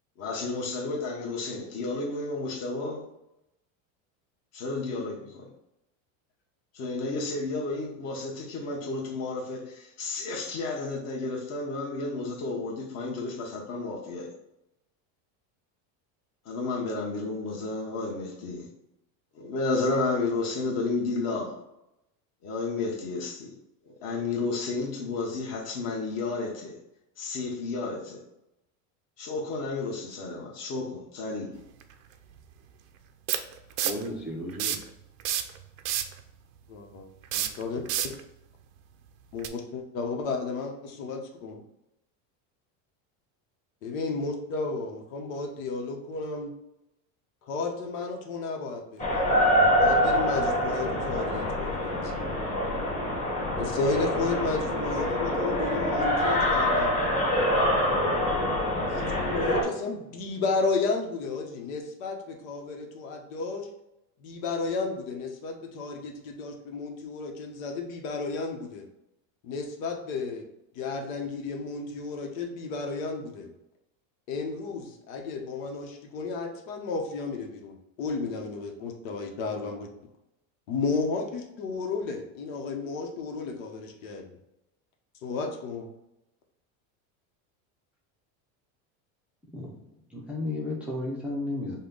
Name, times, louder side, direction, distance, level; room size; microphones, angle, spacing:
voice 1, 0.2-3.1 4.5-5.5 6.7-14.3 16.4-18.7 19.3-21.6 22.4-23.5 24.0-26.8 27.2-28.2 29.2-31.5, left 3 dB, 40° left, 1.2 m, -32 dB
sound 1, 31.8-31.9 33.3-34.1 34.5-34.9 35.2-36.2 37.2-38.2 39.4-39.5, right 11 dB, 90° right, 0.6 m, -28 dB
voice 2, 33.8-34.7 89.5-89.8 90.1-91.8, left 2 dB, 5° right, 0.5 m, -33 dB
voice 3, 36.7-37.1 37.3-38.1 39.3-41.6 43.8-46.5 47.5-49.4 49.8-52.3 53.6-57.0 58.7-63.7 64.2-68.8 69.4-70.4 70.7-73.5 74.3-79.9 80.7-84.2 85.2-85.9, left 4 dB, 80° left, 1.1 m, -33 dB
sound 2, 49.0-59.6, equal, 20° left, 1.1 m, -25 dB
5.5 x 2.2 x 3.9 m
cardioid pair, 160°, 40 cm